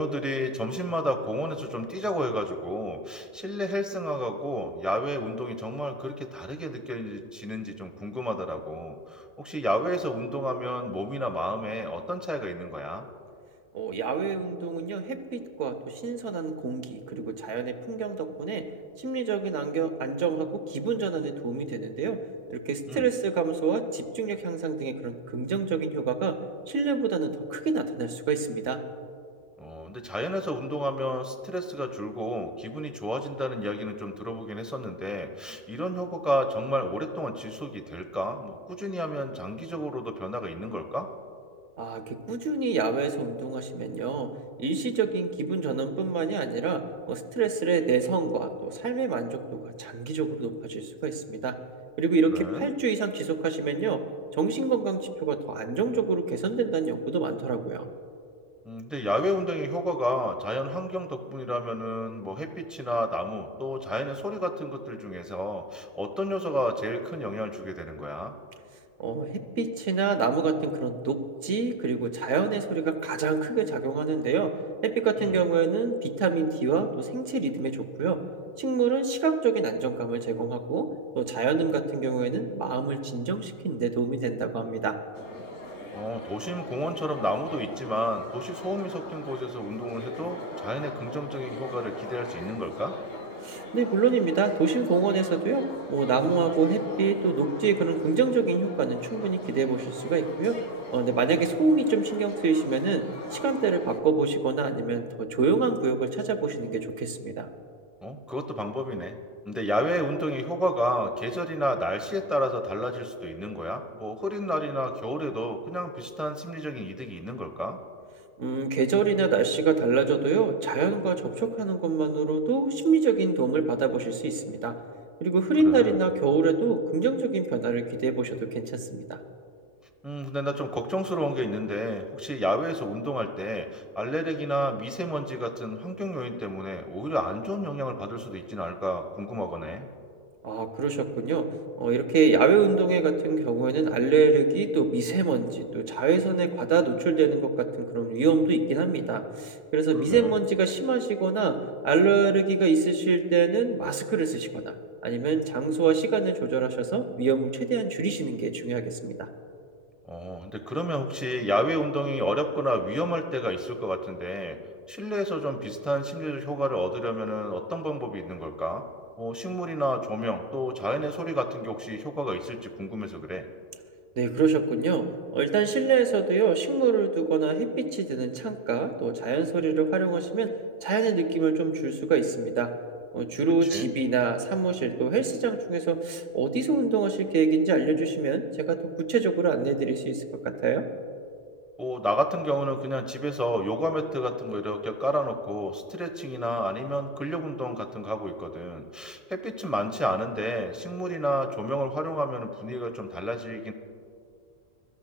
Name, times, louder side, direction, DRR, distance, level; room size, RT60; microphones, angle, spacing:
voice 1, 0.0-13.1 22.9-23.1 29.6-41.1 52.3-52.7 58.6-68.3 75.2-75.4 85.9-93.0 108.0-109.2 109.4-117.8 125.6-126.0 130.0-139.9 149.9-150.3 160.1-164.6 164.9-168.8 169.2-173.4 183.7-183.9 191.8-203.7, equal, ahead, 5 dB, 0.5 m, -30 dB
voice 2, 13.7-15.7 16.0-18.6 19.0-22.2 22.5-26.4 26.7-28.8 41.8-44.3 44.6-51.5 52.0-54.0 54.4-57.9 69.0-74.5 74.8-78.2 78.6-80.9 81.2-85.0 93.4-100.6 100.9-103.0 103.3-107.5 118.4-124.7 125.2-129.2 140.4-141.5 141.8-151.6 151.8-154.7 155.0-159.3 174.2-175.1 175.3-180.5 180.8-182.7 183.1-188.8 189.1-190.9, right 5 dB, 60° right, 8 dB, 1.1 m, -26 dB
sound 1, 85.1-104.0, left 1 dB, 60° left, 1.8 m, -40 dB
23.0 x 13.5 x 2.2 m, 2.4 s
omnidirectional pair, 1.5 m